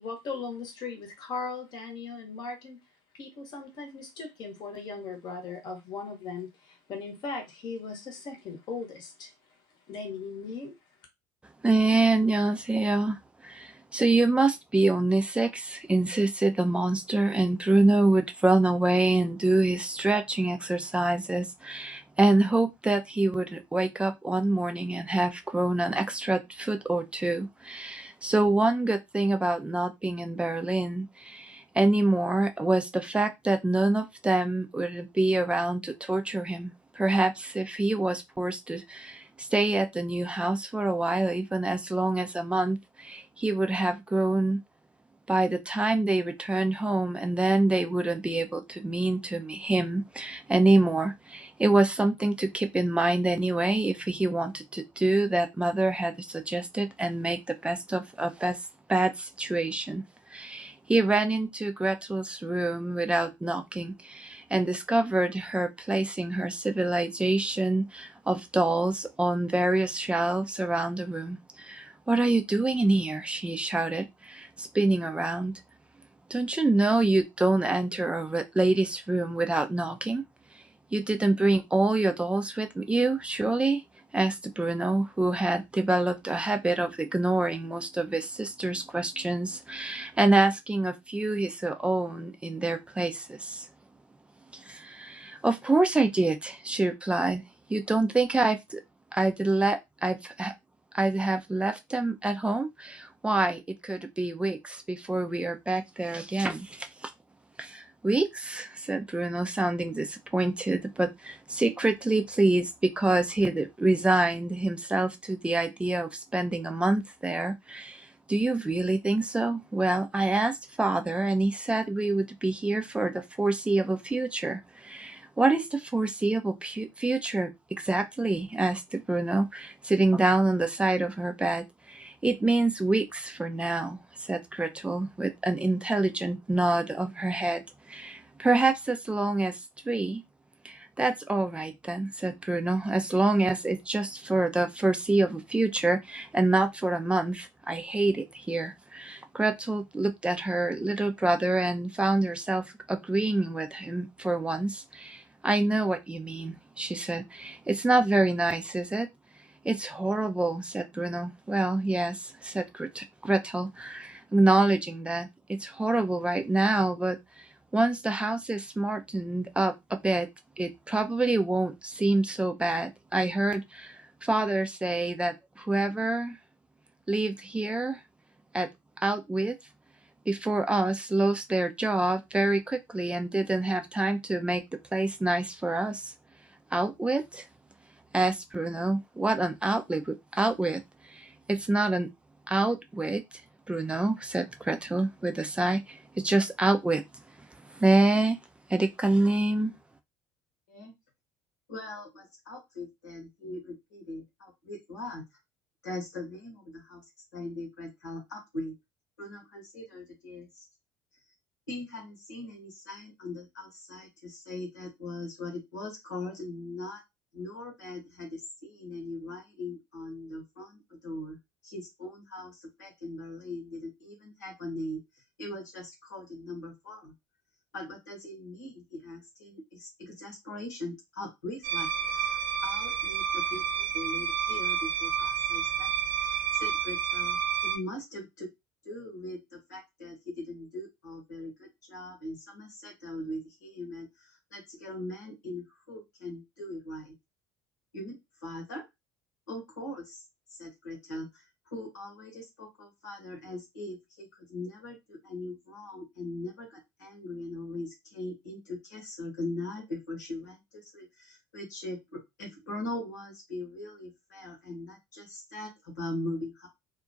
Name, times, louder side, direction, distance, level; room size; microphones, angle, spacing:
voice 1, 0.0-2.8 3.2-9.3 9.9-10.7, left 4 dB, 50° left, 0.9 m, -38 dB
voice 2, 11.6-44.6 45.3-58.6 58.9-60.0 60.3-75.5 76.3-80.2 80.9-83.8 84.1-93.7 94.5-97.4 97.7-98.8 99.1-100.5 100.9-107.1 107.6-139.6 139.9-140.2 140.6-159.1 159.6-167.2 167.7-170.3 170.6-176.4 177.1-178.0 178.5-178.7 179.0-179.6 180.3-184.6 184.9-186.1 186.7-187.4 188.1-190.8 191.1-192.1 192.5-193.2 193.7-197.0 197.7-198.4 198.7-199.8, right 2 dB, 10° right, 0.4 m, -26 dB
voice 3, 201.7-205.2 205.8-207.0 207.3-208.7 209.2-210.6 211.7-217.0 217.3-221.4 221.6-225.0 225.4-227.1 227.7-235.9 236.2-238.5 238.8-247.1 247.9-248.8 249.5-250.2 250.5-266.7, left 1 dB, 85° left, 0.9 m, -40 dB
sound 1, 231.6-237.8, right 8 dB, 65° right, 0.5 m, -30 dB
2.4 x 2.1 x 2.5 m
hypercardioid pair, 60°, 9 cm